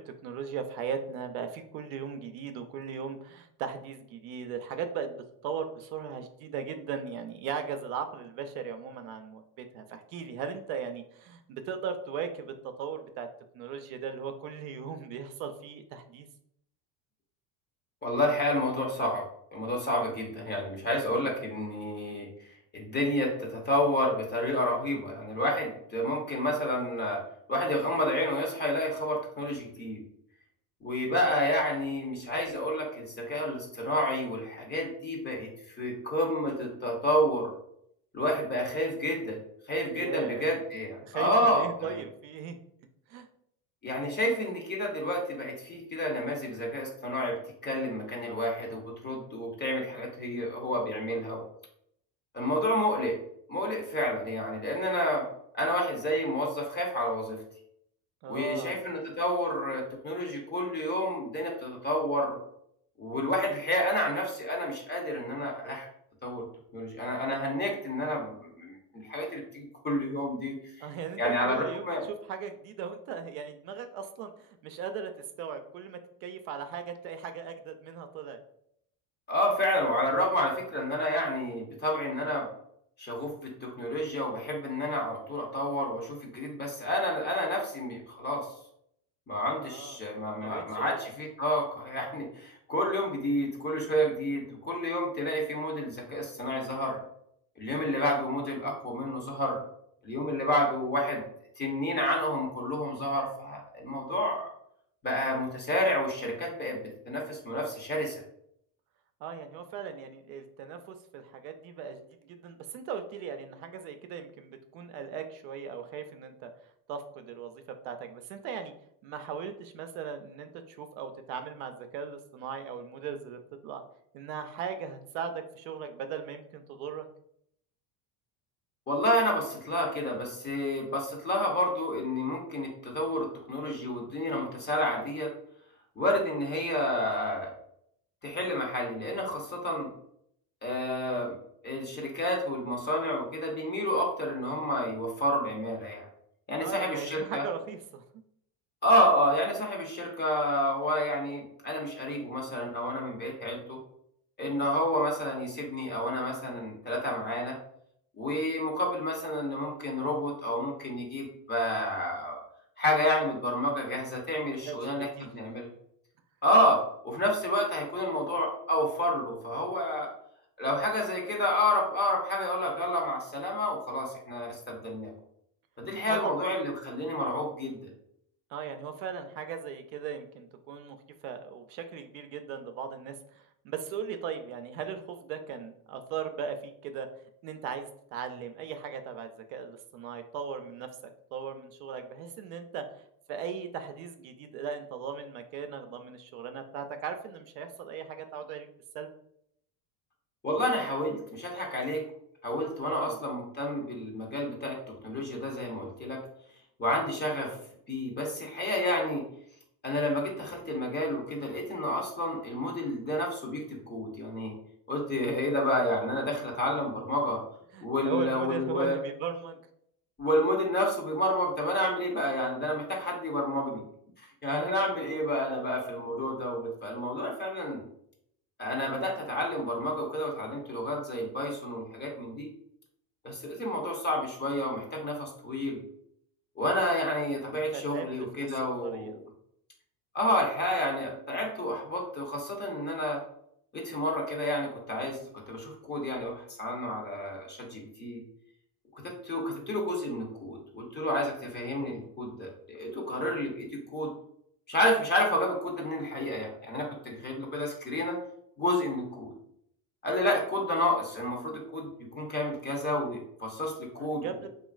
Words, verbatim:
التكنولوجيا في حياتنا بقى في كل يوم جديد وكل يوم تحديث جديد، الحاجات بقت بتتطور بسرعة شديدة جدًا يعني يعجز العقل البشري عمومًا عن مواكبتها، فاحكِ لي هل أنت يعني بتقدر تواكب التطور بتاع التكنولوجيا ده اللي هو كل يوم بيحصل فيه تحديث؟ والله الحقيقة الموضوع صعب، الموضوع صعب جدًا، يعني مش عايز أقول لك إن الدنيا بتتطور بطريقة رهيبة، يعني الواحد ممكن مثلًا الواحد يغمض عينه ويصحى يلاقي خبر تكنولوجي جديد، وبقى يعني مش عايز أقول لك الذكاء الاصطناعي والحاجات دي بقت في قمة التطور، الواحد بقى خايف جدًا، خايف جدًا ياه! بجد يعني، خايف من إيه آه طيب يعني في إيه؟ يعني شايف إن كده دلوقتي بقت في كده نماذج ذكاء اصطناعي بتتكلم مكان الواحد وبترد وبتعمل حاجات هي هو بيعملها و الموضوع مُقلق، مُقلق فعلًا يعني، لإن أنا أنا واحد زيي موظف خايف على وظيفتي، آه، وشايف إن التطور التكنولوجي كل يوم الدنيا بتتطور، والواحد الحقيقة أنا عن نفسي أنا مش قادر إن أنا ألاحق التطور التكنولوجي، أنا أنا هنِّجت إن أنا م من الحاجات اللي بتيجي كل يوم دي، آه يعني أنت يعني على كل يوم الرغم بتشوف حاجة جديدة وأنت يعني دماغك أصلًا مش قادرة تستوعب، كل ما تتكيف على حاجة تلاقي حاجة أجدد منها طلعت. آه فعلًا، وعلى الرغم على فكرة إن أنا يعني بطبعي إن أنا شغوف بالتكنولوجيا وباحب إن أنا على طول أطوّر وأشوف الجديد، بس أنا أنا نفسي م خلاص ما عُدتش آه، ما ما ما ما بقيتش عادش قادر. في طاقة يعني كل يوم جديد، كل شوية جديد، وكل يوم تلاقي في موديل ذكاء اصطناعي ظهر، اليوم اللي بعده موديل أقوى منه ظهر، اليوم اللي بعده واحد تنين عنهم كلّهم ظهر، فالموضوع بقى متسارع والشركات بقت بتتنافس منافسة شرسة. آه، يعني هو فعلًا يعني التنافس في الحاجات دي بقى شديد جدًا، بس أنت قُلت لي يعني إن حاجة زي كده يمكن بتكون قالقاك شوية أو خايف إن أنت تفقد الوظيفة بتاعتك، بس أنت يعني ما حاولتش مثلًا إن أنت تشوف أو تتعامل مع الذكاء الاصطناعي أو الmodels اللي بتطلع إنها حاجة هتساعدك في شغلك بدل ما يمكن تضرك؟ والله أنا بصّيت لها كده، بس بصّيت لها برضه إن ممكن التطوّر التكنولوجي والدنيا المتسارعة ديّة وارد إن هي تحِل محلي، لإن خاصةً آآ الشركات والمصانع وكده بيميلوا أكتر إن هم يوفّروا العمالة يعني. يعني آه، صاحب يعني عايزين حاجة الشركة رخيصة. آه، آه، يعني صاحب الشركة هو يعني أنا مش قريبه مثلًا أو أنا من بقية عيلته، إن هو مثلًا يسيبني أو أنا مثلًا ثلاثة معانا ومقابل مثلًا إن ممكن روبوت أو ممكن يجيب آه، حاجة يعني متبرمجة جاهزة تعمل الشغلانة اللي إحنا ChatGPT. بنعملها. آه، وفي نفس الوقت هيكون الموضوع أوفر له، فهو لو حاجة زي كده أقرب أقرب حاجة يقول لك يالّا مع السلامة وخلاص إحنا استبدلناكم. فدي الحقيقة آه. الموضوع اللي مخلّيني مرعوب جدًا. آه، يعني هو فعلًا حاجة زي كده يمكن تكون مخيفة وبشكل كبير جدًا لبعض الناس، بس قُل لي طيب يعني هل الخوف ده كان أثار بقى فيك كده إن أنت عايز تتعلم أي حاجة تبع الذكاء الاصطناعي، تطوّر من نفسك، تطوّر من شغلك، بحيث إن أنت في أي تحديث جديد لأ أنت ضامن مكانك، ضامن الشغلانة بتاعتك، عارف إن مش هيحصل أي حاجة تعود عليك بالسلب؟ والله أنا حاولت، مش هاضحك عليك، حاولت وأنا آه، أصلًا مهتم بالمجال بتاع التكنولوجيا ده زي ما قُلت لك، وعندي شغف بيه، بس الحقيقة يعني أنا لمّا جيت دخلت المجال وكده، لقيت إن أصلًا الmodel ده نَفْسه بيكتب كود، يعني قُلت إيه ده بقى، يعني أنا داخل أتعلّم برمجة اللي هو وال الموديل هو اللي وال بيبرمج. والmodel نَفْسه بيبرمج، طَب أنا أعمل إيه بقى يعني، ده أنا محتاج حد يبرمجني، يعني أنا أعمل إيه بقى أنا بقى في الموضوع دوّة، فالموضوع فعلًا أنا بدأت أتعلّم برمجة وكده واتعلّمت لغات زي الPython والحاجات من دي، بس لقيت الموضوع صعب شوية ومحتاج نَفَس طويل، وأنا يعني طبيعة شغلي فتعبت في نُص وكده الطريق. و آه، الحقيقة يعني تعبت وأحبطت، وخاصةً إن أنا جيت في مرّة كده يعني كنت عايز كنت باشوف كود يعني بابحث عنه على ChatGPT وكتبت كتبت له جزء من الكود، وقُلت له عايزك تفهّمني الكود ده، لقيته كرر لي بقية الكود، مش عارف مش عارف هو جاب الكود ده منين الحقيقة يعني، يعني أنا كنت كاتب له كده سكرينة جزء من الكود، قال لي: "لأ الكود ده ناقص، المفروض الكود بيكون كامل كذا." وفصّص لي الكود جاب و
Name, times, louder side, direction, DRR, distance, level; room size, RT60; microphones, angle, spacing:
voice 1, 0.0-13.3 13.5-16.3 20.9-21.3 39.9-40.5 41.0-42.6 43.1-43.3 58.2-58.8 70.8-75.1 75.4-78.4 89.6-90.0 90.4-91.0 109.2-112.0 112.2-116.5 116.9-118.7 119.0-123.8 124.1-127.1 146.6-148.1 164.6-165.3 176.1-176.3 178.5-181.0 181.2-187.1 187.4-199.1 202.8-203.2 217.7-219.6 224.9-225.3 237.7-238.1 238.4-238.5 238.8-239.2 264.0-264.5, right 7 dB, 75° right, 7 dB, 0.5 m, -38 dB
voice 2, 18.0-19.2 19.5-22.3 22.7-27.2 27.5-30.0 30.8-37.5 38.1-39.4 39.7-42.0 43.8-51.4 52.3-53.2 53.5-55.3 55.5-57.4 58.3-62.4 63.0-65.9 66.2-66.4 66.7-70.8 71.2-72.0 79.3-82.5 83.0-88.5 89.3-97.0 97.6-99.6 100.0-101.2 101.6-104.5 105.0-108.1 128.9-135.3 136.0-137.5 138.2-139.9 140.6-141.4 141.6-146.1 146.5-147.4 148.8-153.8 154.4-157.6 158.2-162.4 162.8-165.7 166.4-170.1 170.6-175.1 175.8-177.9 200.4-202.0 202.4-204.8 205.0-206.2 206.8-207.5 207.9-209.2 209.8-214.5 214.9-217.4 217.8-219.0 220.2-223.8 224.4-227.8 228.6-232.5 233.2-235.8 236.6-239.2 240.1-243.2 243.7-245.2 245.5-248.2 248.9-254.1 254.7-258.2 258.6-259.3 260.0-264.3, left 1 dB, 20° left, 0 dB, 0.7 m, -30 dB
3.0 x 2.4 x 2.3 m, 0.70 s
supercardioid pair, 105°, 50 cm